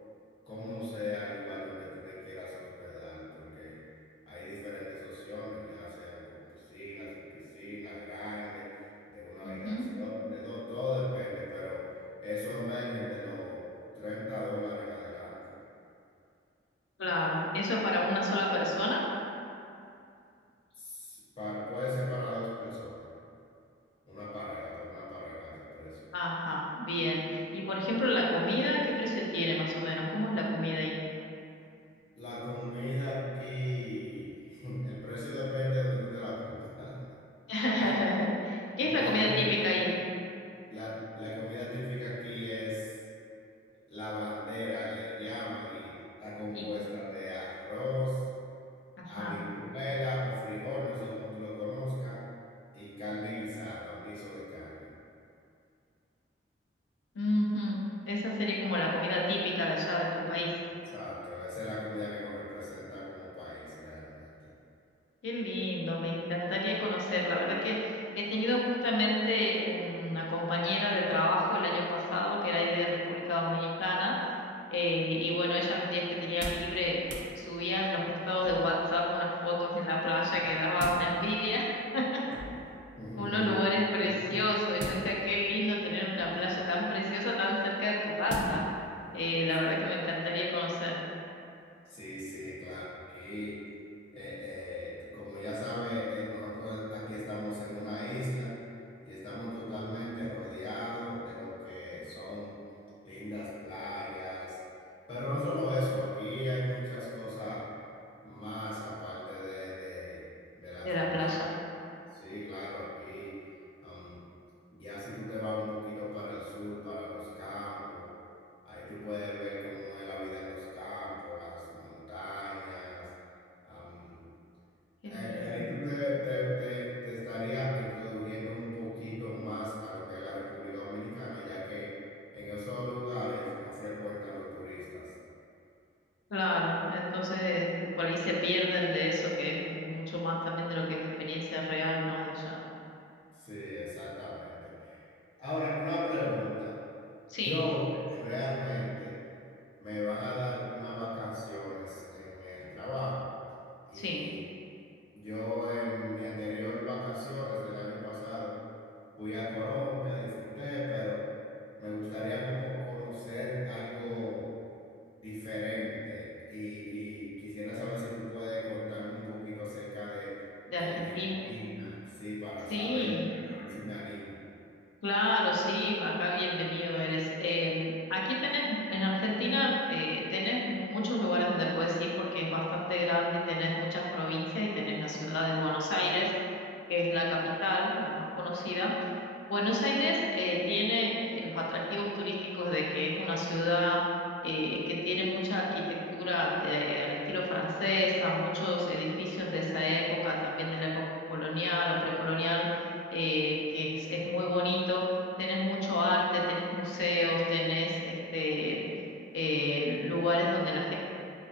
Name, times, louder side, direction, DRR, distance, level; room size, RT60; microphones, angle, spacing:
voice 1, 0.5-3.8 4.3-8.7 9.1-11.8 12.2-13.6 14.0-15.4 20.8-23.0 24.1-26.0 32.2-37.0 37.8-37.9 38.8-39.4 40.7-42.9 43.9-48.2 49.1-52.2 52.7-54.9 60.9-64.5 83.0-83.6 84.0-84.3 91.9-93.6 94.1-98.5 99.0-102.6 103.0-104.6 105.1-107.7 108.2-110.2 110.6-111.4 112.1-113.3 113.8-114.3 114.7-118.1 118.6-123.1 123.6-124.2 125.1-131.9 132.3-135.1 143.4-145.0 145.4-146.7 147.4-149.2 149.8-153.3 153.9-154.5 155.1-158.5 159.2-161.2 161.8-164.5 165.2-170.3 170.8-171.1 171.4-174.4, left 1 dB, 30° left, -11 dB, 0.5 m, -37 dB
voice 2, 9.4-9.9 17.0-19.0 26.1-30.9 37.5-39.9 46.5-46.7 49.0-49.4 57.2-60.5 65.2-74.2 74.7-77.0 77.4-81.6 81.9-82.2 83.2-88.7 89.1-91.0 92.3-92.5 110.8-111.5 125.0-125.5 136.3-142.6 147.3-147.5 153.9-154.2 170.7-171.4 172.7-173.3 175.0-186.3 186.9-188.9 189.5-194.0 194.4-201.0 201.3-202.7 203.1-205.0 205.4-208.8 209.3-210.9, left 1 dB, 90° left, -3 dB, 0.4 m, -30 dB
sound 1, 76.2-76.7 77.0-77.3 78.4-78.9 80.3-81.1 82.3-82.7 84.8-85.4 86.1-86.6 88.3-88.8 89.2-89.3, right 1 dB, 85° right, 0.3 m, -40 dB
2.3 x 2.3 x 2.4 m, 2.5 s
head